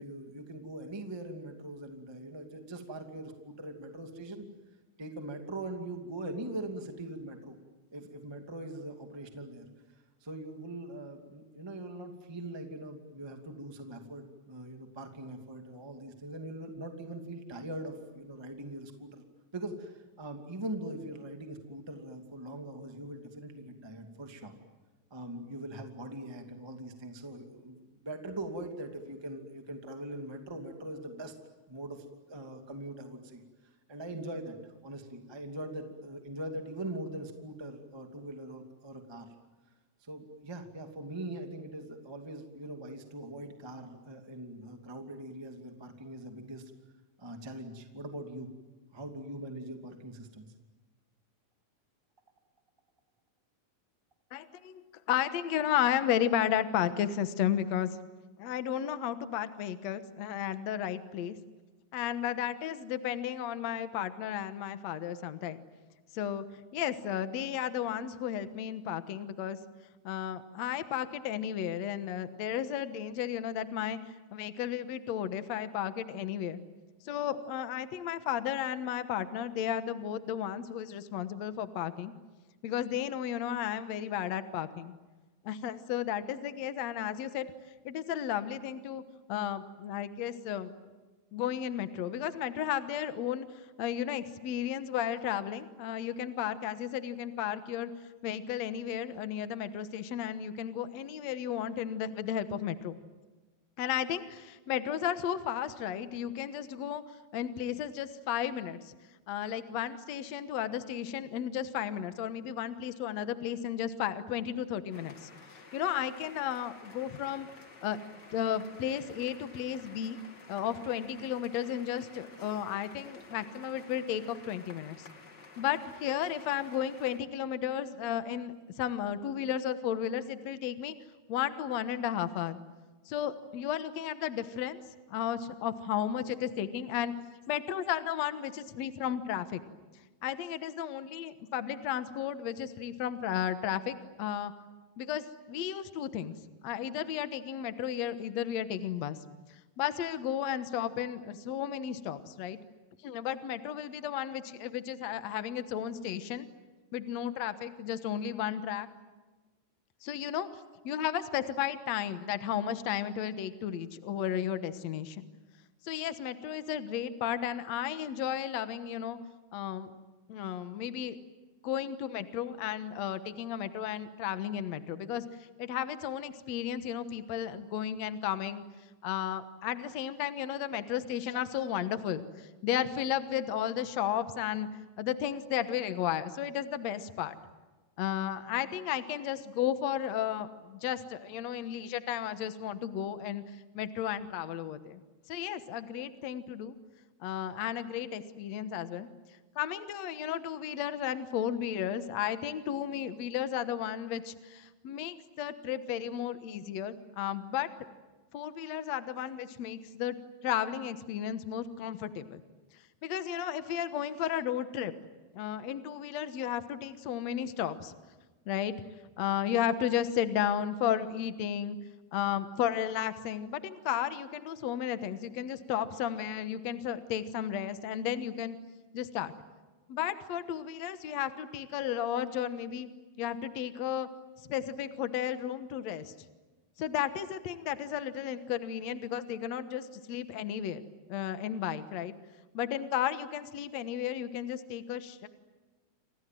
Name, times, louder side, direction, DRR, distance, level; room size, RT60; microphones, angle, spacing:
voice 1, 0.0-4.4 5.0-7.6 7.9-9.6 10.2-19.2 19.5-24.5 25.1-31.3 31.7-33.4 33.9-34.6 34.8-39.3 40.0-46.6 47.2-48.5 48.9-50.5, right 1 dB, 10° right, 4 dB, 1.7 m, -41 dB
voice 2, 54.3-58.0 58.4-61.3 61.9-65.6 66.1-66.5 66.7-69.6 70.0-76.6 77.0-82.1 82.6-84.9 85.4-87.5 87.8-89.0 89.3-90.7 91.3-97.9 98.2-103.0 103.8-107.0 107.3-108.9 109.3-117.5 117.8-118.0 118.3-120.2 120.5-125.1 125.6-130.9 131.3-132.6 133.1-134.8 135.1-137.1 137.5-139.6 140.2-144.5 145.0-146.3 146.6-149.2 149.8-152.6 153.0-156.5 156.9-158.9 160.0-160.5 160.8-165.3 165.8-169.2 169.5-169.9 170.3-171.2 171.6-175.2 175.6-178.6 179.0-184.7 185.0-187.4 188.0-195.0 195.3-196.7 197.2-199.1 199.5-207.7 208.3-210.2 210.4-212.4 213.0-214.9 215.3-217.9 218.5-218.7 219.2-221.8 222.1-228.6 228.9-229.3 229.9-232.9 233.2-234.1 234.5-236.1 236.8-240.8 241.1-242.1 242.5-245.3, left 10 dB, 65° left, 11 dB, 1.8 m, -33 dB
sound 1, 114.9-127.2, left 4 dB, 35° left, 2.3 m, -52 dB
29.5 x 26.0 x 7.6 m, 1.2 s
omnidirectional pair, 4.5 m